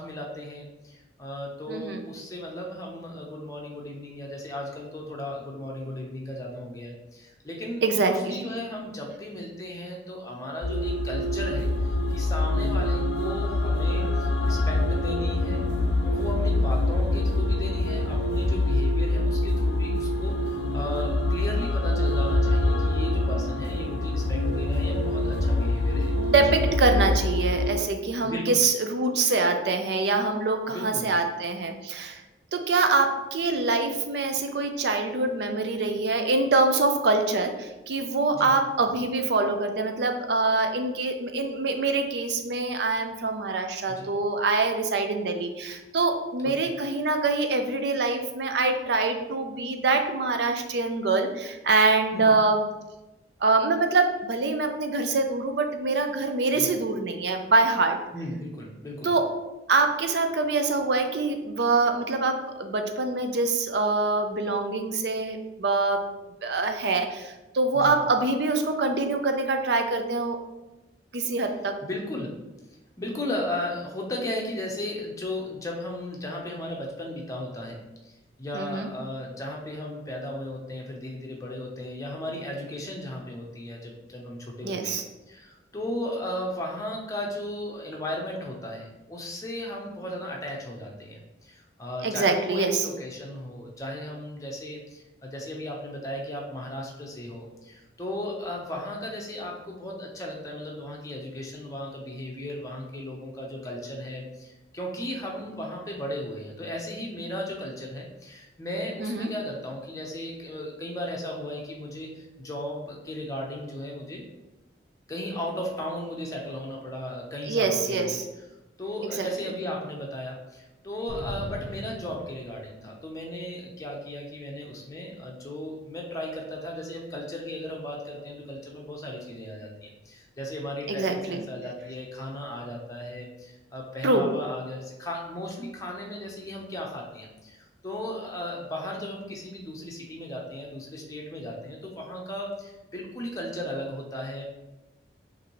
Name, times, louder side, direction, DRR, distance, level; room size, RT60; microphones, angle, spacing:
voice 1, 0.0-15.6 16.0-26.5 28.2-28.6 30.7-31.1 38.3-38.5 43.9-44.1 46.4-46.5 52.1-52.4 56.5-56.7 58.1-59.1 67.7-68.0 71.8-72.4 72.7-78.1 78.4-85.0 85.3-114.2 115.1-118.2 118.8-144.4, left 1 dB, 15° left, -1 dB, 0.6 m, -36 dB
voice 2, 1.7-2.0 7.8-8.4 26.2-32.2 32.5-52.6 53.4-58.0 59.0-59.3 59.7-66.0 66.4-70.4 71.1-71.7 78.5-78.9 84.6-85.0 92.0-92.9 109.0-109.3 117.5-118.2 119.2-119.3 130.9-131.4 134.0-134.3, right 3 dB, 65° right, 5 dB, 0.5 m, -25 dB
Angelic Choir, 10.6-27.8, left 2 dB, 70° left, 0.5 m, -25 dB
sound 1, 121.1-123.0, equal, 80° right, 1.4 m, -39 dB
5.7 x 2.6 x 3.0 m, 1.0 s
head